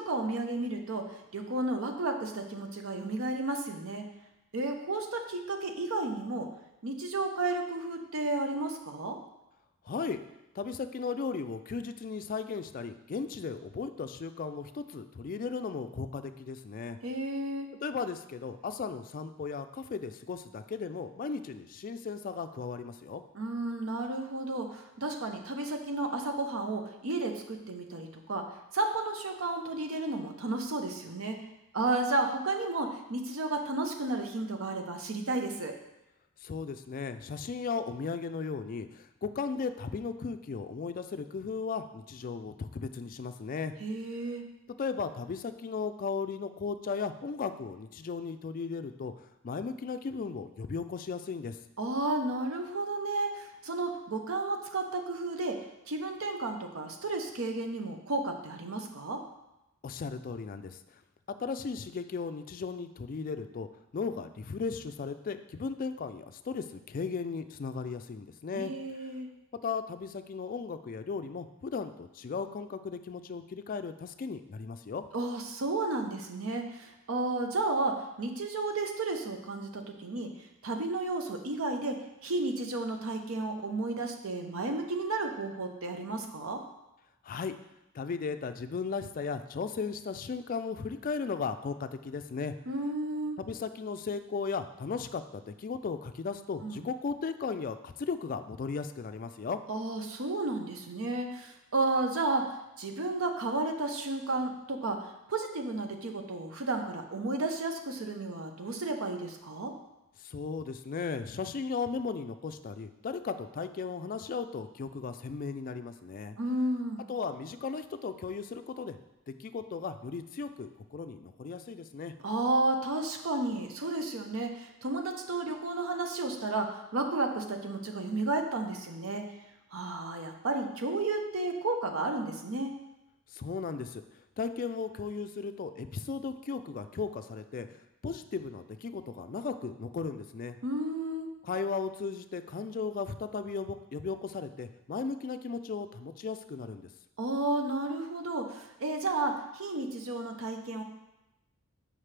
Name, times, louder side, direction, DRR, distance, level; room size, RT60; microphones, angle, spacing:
voice 1, 0.0-4.1 4.5-6.5 6.8-9.2 17.0-17.7 23.3-28.5 28.7-31.4 31.7-35.8 43.8-44.5 51.8-59.2 68.5-69.3 75.1-80.3 80.6-86.6 92.7-93.4 96.6-96.9 99.7-109.7 116.4-117.0 122.2-129.3 129.7-132.7 140.6-141.3 147.2-150.8, right 2 dB, 75° right, 4 dB, 0.8 m, -32 dB
voice 2, 9.8-10.2 10.5-17.0 17.8-23.2 36.4-43.7 44.8-51.6 59.8-60.8 61.4-63.7 63.9-68.7 69.0-69.1 69.6-75.0 87.2-87.5 87.9-92.5 93.4-99.6 110.2-116.4 117.1-119.0 119.3-122.1 133.3-134.0 134.4-137.8 138.0-140.6 141.4-146.9, left 5 dB, 40° left, 10 dB, 0.3 m, -36 dB
7.4 x 5.1 x 3.3 m, 0.92 s
head